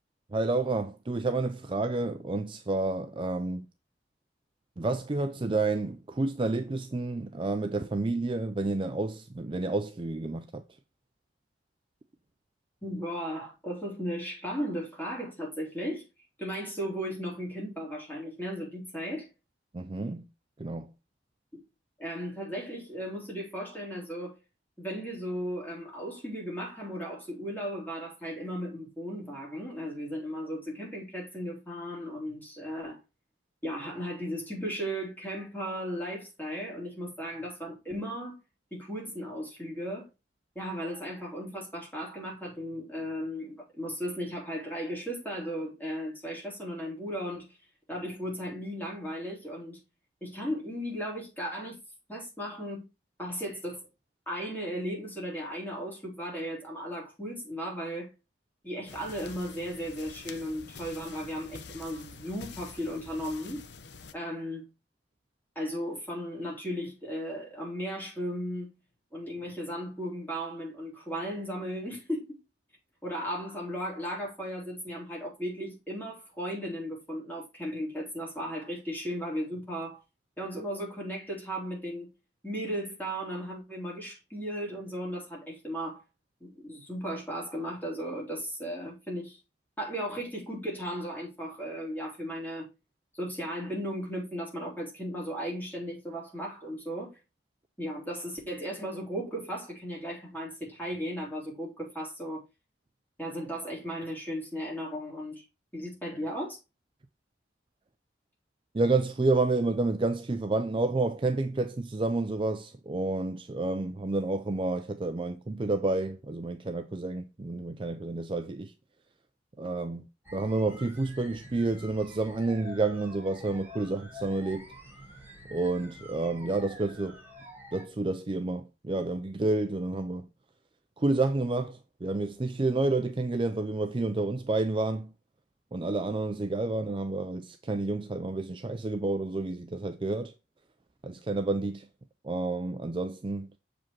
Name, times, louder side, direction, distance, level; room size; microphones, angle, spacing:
voice 1, 0.3-3.7 4.8-10.6 19.7-20.2 20.6-20.9 108.7-118.7 119.6-120.1 120.3-124.7 125.5-127.2 127.7-130.3 131.0-135.1 135.7-140.3 141.0-141.9 142.2-143.5, right 2 dB, 25° right, 0.4 m, -30 dB
voice 2, 12.8-16.1 16.4-19.3 21.5-21.6 22.0-24.4 24.8-33.0 33.6-38.4 38.7-40.1 40.6-47.6 47.9-49.8 50.2-51.8 52.1-52.9 53.2-53.9 54.3-58.1 58.6-63.7 64.1-64.7 65.6-68.7 69.1-72.3 73.0-80.0 80.4-82.1 82.4-86.0 86.4-89.4 89.8-92.7 93.1-97.2 97.8-102.4 103.2-105.4 105.7-106.6, equal, 10° left, 3.6 m, -36 dB
sound 1, 58.9-64.1, left 5 dB, 60° left, 0.7 m, -47 dB
sound 2, 120.2-127.9, equal, 10° right, 2.2 m, -48 dB
7.3 x 5.1 x 4.6 m
head